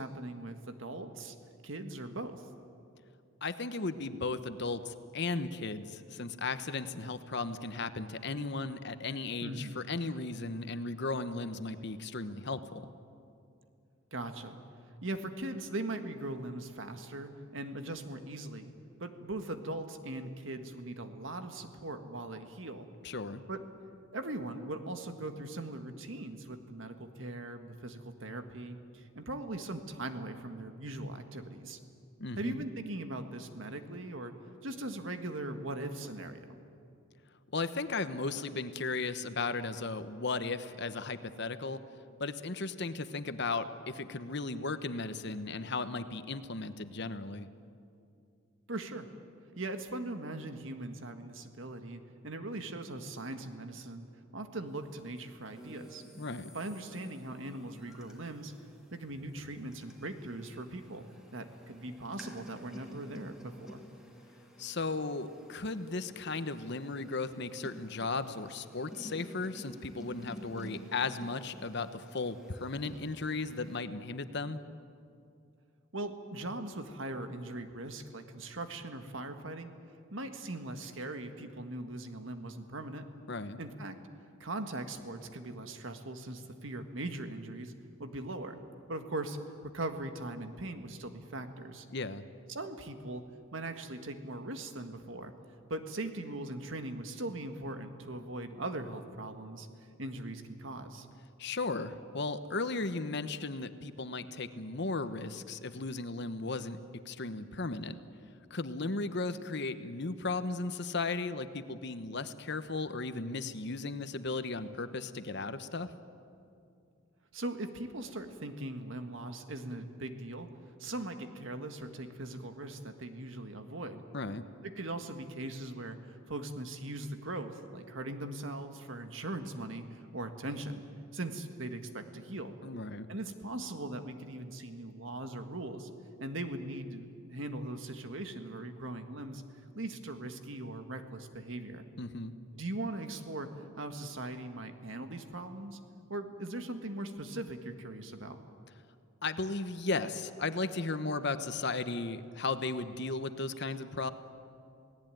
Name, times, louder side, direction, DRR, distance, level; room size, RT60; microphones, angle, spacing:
voice 1, 0.0-1.4 1.6-2.4 9.4-9.7 14.1-14.6 15.0-18.7 19.0-22.9 23.5-23.6 24.1-31.8 32.4-34.3 34.6-36.6 48.7-49.1 49.6-54.1 54.3-56.0 56.5-58.5 58.9-61.0 61.3-63.8 75.9-79.7 80.1-83.1 83.6-84.0 84.4-87.7 88.0-88.6 88.9-89.4 89.6-91.9 92.5-93.2 93.5-95.3 95.7-99.7 100.0-101.1 117.3-120.5 120.8-124.0 124.6-130.8 131.1-132.5 133.1-135.9 136.2-139.4 139.7-141.8 142.5-143.5 143.8-145.8 146.1-148.4, right 2 dB, 70° right, 7 dB, 1.7 m, -40 dB
voice 2, 3.4-12.9 23.0-23.4 32.2-32.6 37.5-41.8 42.2-47.5 56.2-56.5 64.6-74.6 83.3-83.6 91.9-92.2 101.4-106.8 107.0-108.0 108.5-115.9 124.1-124.4 132.6-133.1 142.0-142.3 149.2-154.1, left 3 dB, 55° left, 11 dB, 1.1 m, -36 dB
sound 1, 55.5-73.8, equal, 5° right, 2.7 m, -52 dB
28.0 x 18.0 x 9.1 m, 2.5 s
head